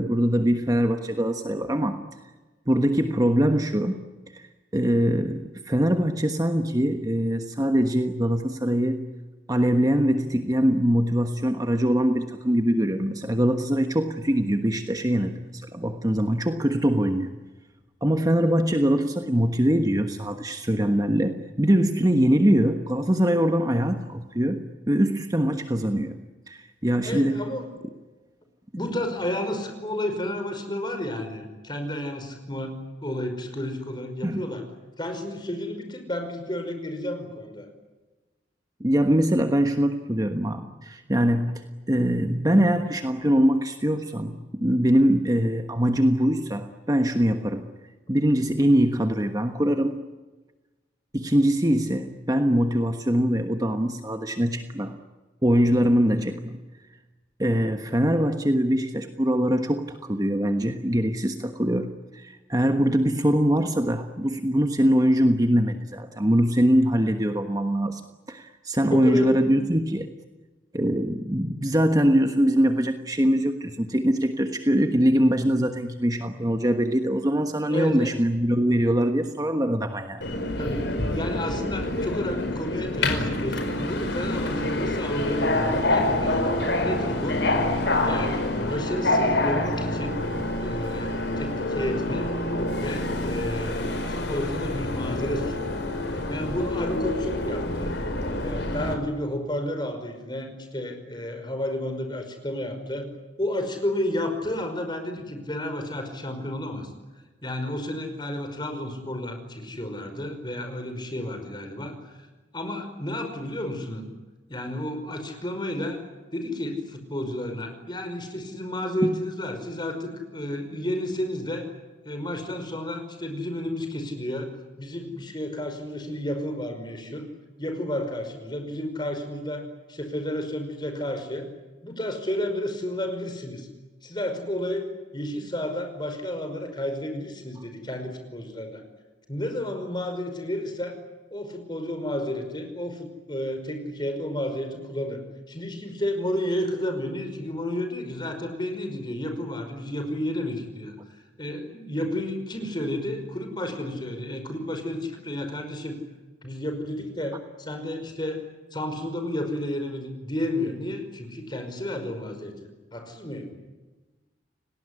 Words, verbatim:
Burada da bir Fenerbahçe Galatasaray var ama buradaki problem şu. E, Fenerbahçe sanki e, sadece Galatasaray'ı alevleyen ve tetikleyen motivasyon aracı olan bir takım gibi görüyorum. Mesela Galatasaray çok kötü gidiyor. Beşiktaş'a yenildi mesela. Baktığın zaman çok kötü top oynuyor. Ama Fenerbahçe Galatasaray'ı motive ediyor sağ dışı söylemlerle. Bir de üstüne yeniliyor. Galatasaray oradan ayağa kalkıyor ve üst üste maç kazanıyor. Ya şimdi evet, ama bu tarz ayağını sıkma olayı Fenerbahçe'de var yani. Kendi ayağını sıkma olayı psikolojik olarak yapıyorlar. Sen şimdi sözünü bitir, ben bir iki örnek vereceğim bu konuda. Ya mesela ben şuna tutuluyorum abi. Yani e, ben eğer ki şampiyon olmak istiyorsam, benim e, amacım buysa ben şunu yaparım. Birincisi en iyi kadroyu ben kurarım. İkincisi ise ben motivasyonumu ve odağımı saha dışına çıkmam. Oyuncularımın da çekmem. E, Fenerbahçe ve Beşiktaş buralara çok takılıyor bence. Gereksiz takılıyor. Eğer burada bir sorun varsa da bu, bunu senin oyuncun bilmemeli zaten. Bunu senin hallediyor olman lazım. Sen oyunculara diyorsun ki e, zaten diyorsun bizim yapacak bir şeyimiz yok diyorsun. Teknik direktör çıkıyor diyor ki ligin başında zaten kimin şampiyon olacağı belliydi. O zaman sana niye on beş milyon euro veriyorlar diye sorarlar adama yani. Yani aslında çok önemli bir konuya temas ediyorsun. Başarısız olmak için teknik heyetini ve futbolcunun bir malzemesi. Yani bunun ayrı konuşuyoruz ya. Daha önce bir hoparlör aldı yine, işte e, havalimanında bir açıklama yaptı. O açıklamayı yaptığı anda ben dedim ki Fenerbahçe artık şampiyon olamaz. Yani o sene galiba Trabzonspor'la çekişiyorlardı veya öyle bir şey vardı galiba. Ama ne yaptı biliyor musun? Yani o açıklamayla dedi ki futbolcularına, yani işte sizin mazeretiniz var. Siz artık e, yenilseniz de e, maçtan sonra işte bizim önümüz kesiliyor. Bizim bir şeye karşımızda şimdi yapı var mı yaşıyor? Yapı var karşımızda. Bizim karşımızda işte federasyon bize karşı. Bu tarz söylemlere sığınabilirsiniz. Siz artık olayı yeşil sahada başka alanlara kaydırabilirsiniz dedi kendi futbolcularına. Ne zaman bu mazereti verirsen o futbolcu o mazereti, o fut, e, teknik heyet o mazereti kullanır. Şimdi hiç kimse Mourinho'ya kızamıyor. Niye? Çünkü Mourinho diyor ki zaten belliydi diyor. Yapı vardı. Biz yapıyı yenemedik diyor. E, yapıyı kim söyledi? Kulüp başkanı söyledi. E, kulüp başkanı çıkıp da ya kardeşim biz yapı dedik de sen de işte Samsun'da mı yapıyla yenemedin diyemiyor. Niye? Çünkü kendisi verdi o mazereti. Haksız mıyım?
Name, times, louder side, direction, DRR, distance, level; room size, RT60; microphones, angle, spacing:
voice 1, 0.0-2.0 2.7-4.0 4.3-4.5 4.7-9.0 9.5-17.3 18.0-24.6 24.9-26.2 26.5-27.4 34.2-34.4 38.8-47.6 48.1-50.0 51.1-54.9 55.4-56.6 57.4-61.9 62.1-68.0 68.3-70.1 70.7-80.3 119.0-119.1, equal, 20° right, 6 dB, 1.3 m, -23 dB
voice 2, 27.0-27.6 28.8-34.6 35.0-37.7 68.9-69.6 77.7-78.1 80.6-87.4 88.0-90.2 90.6-92.3 92.8-95.8 96.3-97.9 98.4-106.9 107.4-112.1 112.5-114.0 114.5-116.0 116.3-121.7 122.1-124.5 124.8-127.3 127.6-131.5 131.8-133.7 134.0-134.8 135.1-138.8 139.3-141.0 141.3-145.2 145.5-156.0 156.4-158.5 158.7-163.6, left 1 dB, 25° left, 6 dB, 5.4 m, -31 dB
Subway metro underground, 80.2-98.9, left 1 dB, 65° left, 4.8 m, -27 dB
30.0 x 19.0 x 9.9 m, 1.2 s
head